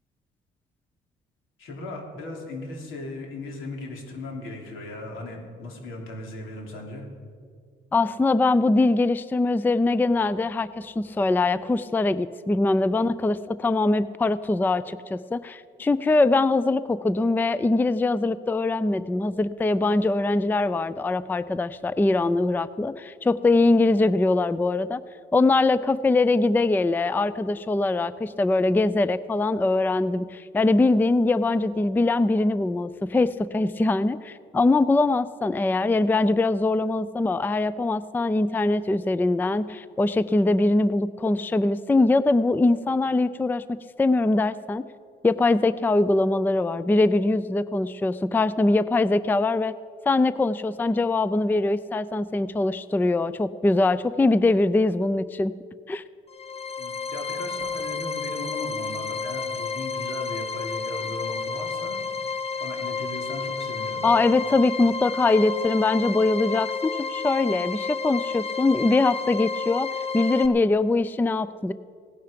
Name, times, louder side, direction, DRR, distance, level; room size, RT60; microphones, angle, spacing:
voice 1, 1.6-7.1 56.8-62.0 62.6-64.0, left 2 dB, 85° left, 0 dB, 3.1 m, -37 dB
voice 2, 7.9-25.0 25.3-44.8 45.2-49.7 50.1-55.5 55.9-56.0 64.0-71.7, left 2 dB, 10° left, 16 dB, 0.4 m, -22 dB
sound 1, 56.3-70.5, left 5 dB, 30° left, 1.0 m, -31 dB
17.0 x 11.5 x 5.1 m, 2.1 s
cardioid pair, 90°, 20 cm